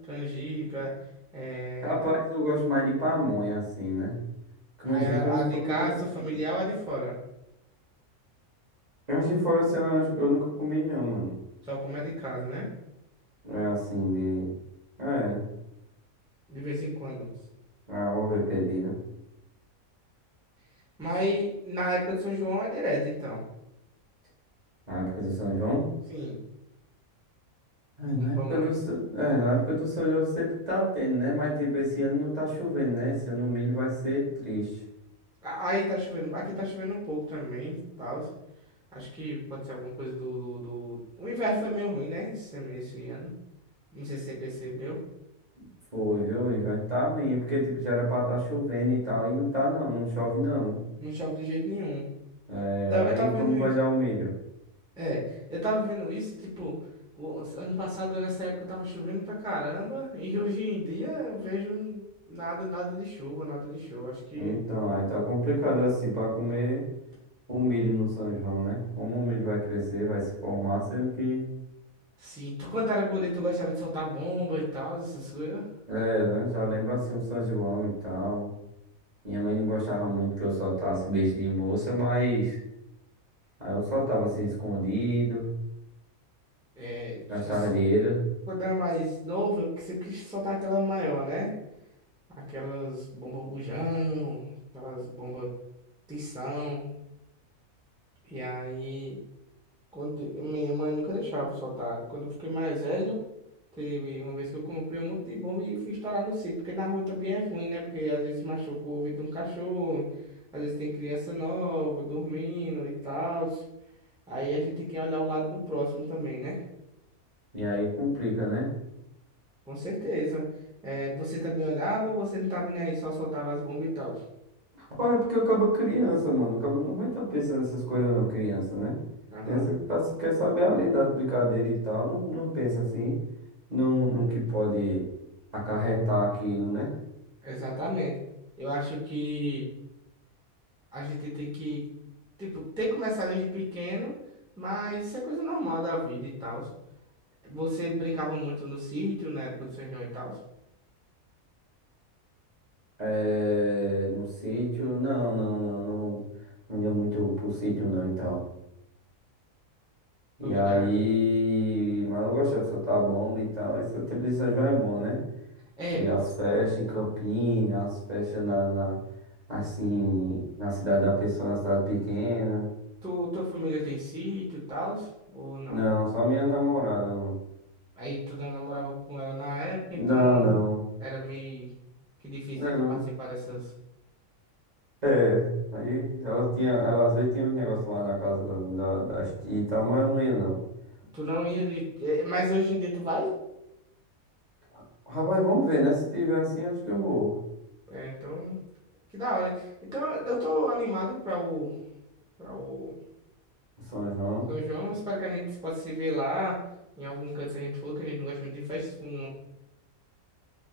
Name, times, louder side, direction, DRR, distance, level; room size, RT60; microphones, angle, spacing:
voice 1, 0.1-0.9 1.3-2.0 4.8-7.2 11.6-12.7 16.5-17.3 21.0-23.4 26.1-26.4 28.2-28.7 35.4-38.3 38.9-43.3 43.9-45.0 51.0-52.0 52.9-53.7 55.0-56.8 57.1-62.0 62.3-64.5 72.2-75.7 86.8-87.6 88.5-91.5 92.3-94.5 94.7-95.5 96.1-96.8 98.2-99.2 99.9-103.2 103.8-110.1 110.5-113.6 114.3-116.6 119.7-120.5 120.8-124.2 129.3-129.7 137.4-138.2 138.6-139.6 140.9-141.8 142.4-144.2 144.6-146.7 147.4-150.3 160.4-160.9 165.8-166.2 173.0-175.9 178.0-180.5 181.0-181.7 182.2-183.7 191.1-193.3 197.9-198.6 199.1-201.7 202.4-203.0 204.5-206.6 207.0-209.3, equal, 5° right, -6 dB, 0.5 m, -32 dB
voice 2, 1.8-4.2 4.8-5.9 9.1-11.3 13.4-14.5 15.0-15.4 17.9-18.9 24.9-25.9 28.0-34.7 45.9-50.8 52.5-54.3 64.4-66.8 67.5-71.5 75.9-78.5 79.2-82.6 83.6-85.5 87.3-88.3 117.5-118.7 124.8-129.0 129.4-133.1 133.7-135.1 135.5-136.9 153.0-156.2 156.7-158.4 160.4-165.2 166.0-169.0 169.5-172.7 175.7-177.4 179.9-180.8 182.6-183.0 185.0-190.6 195.1-197.3 203.9-204.5, equal, 35° right, -5 dB, 0.9 m, -27 dB
3.2 x 2.6 x 2.3 m, 0.84 s
omnidirectional pair, 1.5 m